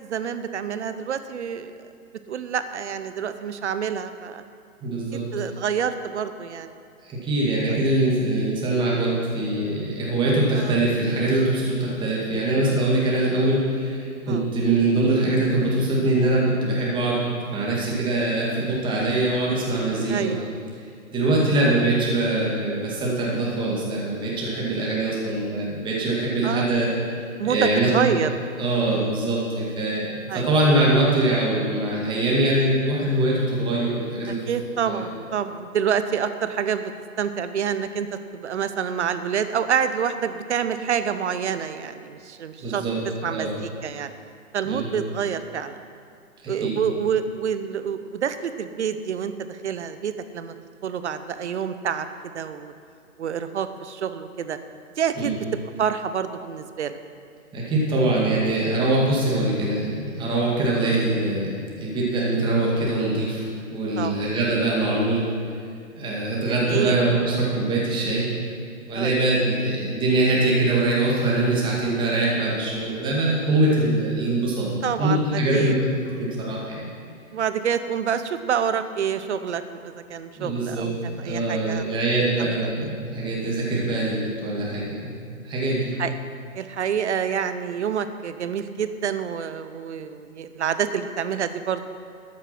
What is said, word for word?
زمان بتعملها دلوقتي بتقول لأ، يعني دلوقتي مش هاعملها، فأكيد بالضبط. اتغيّرت برضه يعني. أكيد، يعني أكيد ال الإنسان مع الوقت هواياته إمم. بتختلف، الحاجات اللي بتبسطه بتختلف، يعني أنا مثلًا هاقول لِك أنا الأول آه. كنت من ضمن الحاجات اللي كانت بتبسطني إن أنا كنت باحب أقعد مع نفسي كده أقفل الأوضة عليَّ وأقعد أسمع مزيكا، أيوه. دلوقتي لأ، ما بقيتش ب باستمتع بده خالص، لأ، ما بقيتش باحب الأغاني أصلًا، ما بقيتش باحب آه، القعدة مودك آآ إن إحنا اتغيّر. آه بالضبط، ف أيوه. فطبعًا مع الوقت أو مع الأيام يعني الواحد هواياته بتتغيّر والحاجات اللي أكيد بتبسطه بتتغيّر. طبعًا، طبعًا. دلوقتي أكتر حاجة بتستمتع بيها إنّك أنت تبقى مثلًا مع الولاد أو قاعد لوحدك بتعمل حاجة معيّنة يعني، مش مش شرط بالضبط، تسمع آه. مزيكا يعني، فالmood إمم. بيتغيّر فعلًا. و أكيد. و و وال ودخلة البيت دي وأنت داخلها، بيتك لمّا بتدخله بعد بقى يوم تعب كده و وإرهاق في الشغل وكده، دي أكيد إمم. بتبقى فرحة برضه بالنسبة لك. أكيد طبعًا، يعني أروّح بُصّي هاقول لِك أنا، أروّح كده بالاقي ال البيت بقى متروّق كده ونضيف، طبعًا. والغدا بقى معمول، آآ أتغدى أكيد. بقى وأشرب كوباية الشاي، وألاقي بقى أيوه. ال الدنيا هادية كده ورايقة وأدخل أنام لي ساعتين بقى أريّح بعد الشغل، ده بقى قمة ال الانبساط، قمة طبعًا الحاجات اللي أكيد. بتبسطني بصراحة يعني. وبعد كده تقوم بقى تشوف بقى وراك إيه، شغلك إذا كان شغل أو بالضبط، كان أي آه، حاجة العيال تستمتع بقى بيها. والحاجات دي، أذاكر بقى للبيت والّا حاجة، الحاجات دي. الح الحقيقة يعني يومك جميل جدًا و و والعادات اللي بتعملها دي برضه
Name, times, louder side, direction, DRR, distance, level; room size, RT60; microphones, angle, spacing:
voice 1, 0.0-1.7 2.3-4.4 5.1-6.7 7.7-7.9 10.5-10.8 14.3-14.4 20.1-20.5 21.3-21.4 26.4-26.6 27.4-28.3 28.8-29.1 30.3-30.5 34.3-36.9 37.2-42.8 43.2-44.1 44.5-45.8 46.5-50.5 50.8-52.1 52.3-52.7 53.2-54.6 55.0-57.0 64.0-64.3 66.5-67.0 68.9-69.3 74.8-75.8 77.3-81.8 82.4-82.5 86.0-86.1 86.5-91.8, right 8 dB, 50° right, 11 dB, 0.8 m, -27 dB
voice 2, 4.8-5.2 7.0-20.6 21.1-28.1 28.6-34.4 34.9-35.0 42.6-43.6 44.7-44.9 46.4-46.8 55.2-55.4 57.5-65.2 66.0-68.3 68.9-74.7 75.0-75.7 76.2-76.9 80.4-85.2 85.4-85.9, right 2 dB, 10° right, -5 dB, 2.1 m, -23 dB
12.5 x 8.9 x 6.0 m, 2.3 s
figure-of-eight pair, 140°, 43 cm